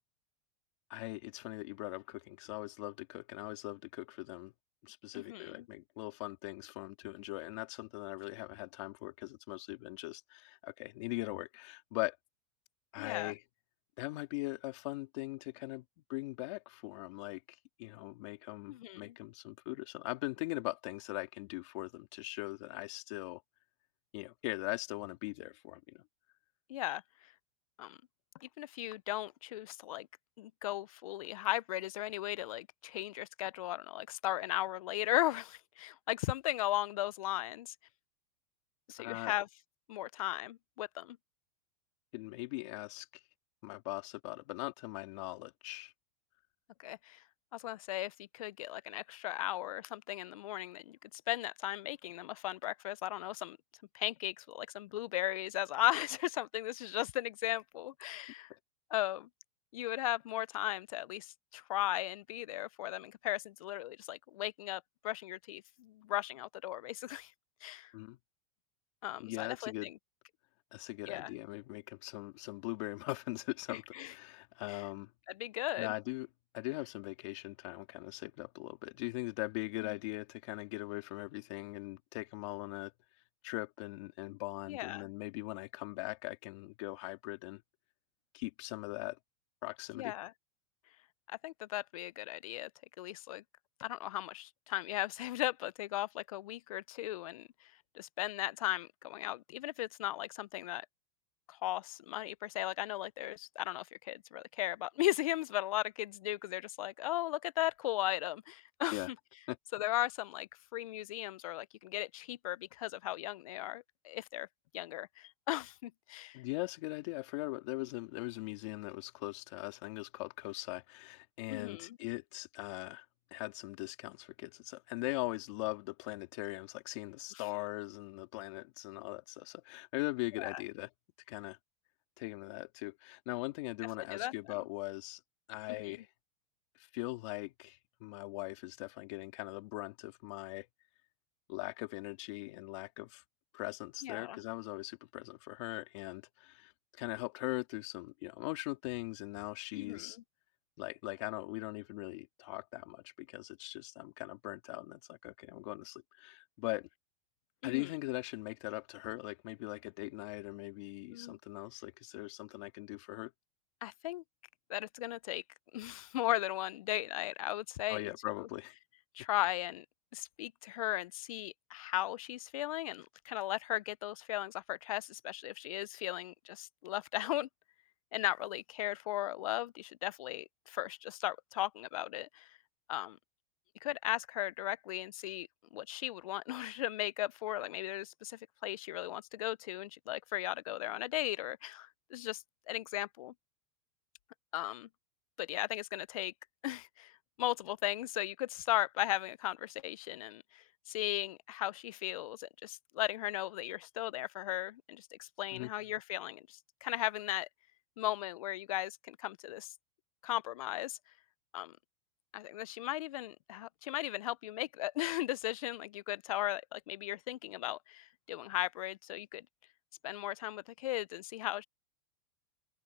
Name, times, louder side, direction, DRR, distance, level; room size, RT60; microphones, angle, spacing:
voice 1, 0.9-4.5 4.8-12.2 12.9-13.4 14.0-17.4 17.8-23.4 24.1-26.0 39.0-39.3 42.1-43.1 43.6-45.9 58.5-58.6 67.9-68.2 69.2-69.9 70.7-75.1 75.8-76.3 76.5-82.9 83.4-87.6 88.3-89.2 89.6-90.1 108.9-109.1 109.5-109.6 116.3-123.0 123.3-130.9 131.3-131.6 132.2-135.2 135.5-136.1 136.9-140.7 141.5-143.2 143.5-146.7 147.0-150.2 150.8-156.9 157.6-163.3 167.9-168.7 205.5-205.7, left 23 dB, 60° left, 3.1 m, -40 dB
voice 2, 5.1-5.7 13.0-13.3 18.7-19.2 26.7-27.0 27.8-28.0 28.4-30.1 30.4-37.7 38.9-39.5 39.9-41.2 46.8-47.2 47.5-53.6 53.9-58.5 58.9-59.3 59.7-67.3 67.6-67.9 69.0-70.0 71.1-71.3 73.7-74.1 74.7-74.8 75.3-75.9 79.8-80.0 84.7-85.1 90.0-90.3 91.3-92.7 93.0-93.4 93.8-97.5 97.9-100.9 101.5-109.2 109.7-114.5 114.7-116.4 121.5-122.0 127.3-127.4 130.4-130.6 134.1-134.6 135.7-136.0 144.0-144.4 149.8-150.2 157.6-157.9 161.1-161.4 163.8-164.2 164.7-165.4 165.7-168.0 168.4-168.5 169.1-169.8 170.1-177.5 178.1-182.5 182.9-183.2 183.8-185.5 185.7-193.3 194.5-194.9 195.4-196.3 196.6-197.1 197.4-207.5 208.0-209.7 210.2-211.0 211.5-211.7 212.3-219.4 220.0-221.6, left 16 dB, 75° left, 0.6 m, -37 dB
open air
supercardioid pair, 140°, 18 cm